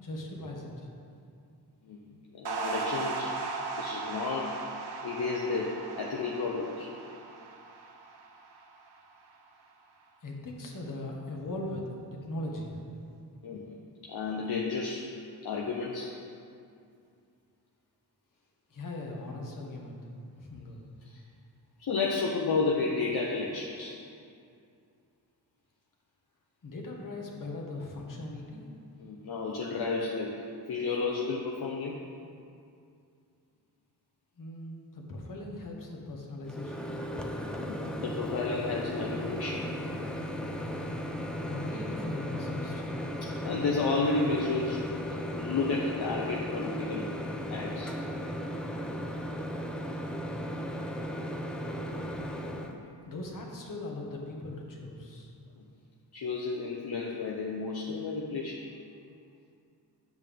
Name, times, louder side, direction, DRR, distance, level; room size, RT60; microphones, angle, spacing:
voice 1, 0.0-0.9 10.2-12.8 18.7-20.0 20.4-20.8 26.6-28.7 34.4-36.9 41.4-42.9 53.0-55.4, left 2 dB, 50° left, 0 dB, 1.4 m, -39 dB
voice 2, 2.3-3.4 3.8-4.6 5.0-6.9 13.4-13.8 14.0-15.1 15.4-16.1 21.0-21.2 21.8-24.0 29.0-32.0 37.5-39.7 43.2-47.1 47.5-47.9 55.6-55.7 56.1-58.6, left 4 dB, 65° left, -2 dB, 0.9 m, -32 dB
sound 1, 2.4-8.9, right 4 dB, 75° right, 1.0 m, -37 dB
Microwave oven, 36.4-52.7, equal, ahead, 0.5 m, -36 dB
10.5 x 8.1 x 3.6 m, 2.4 s
wide cardioid pair, 145°, 40 cm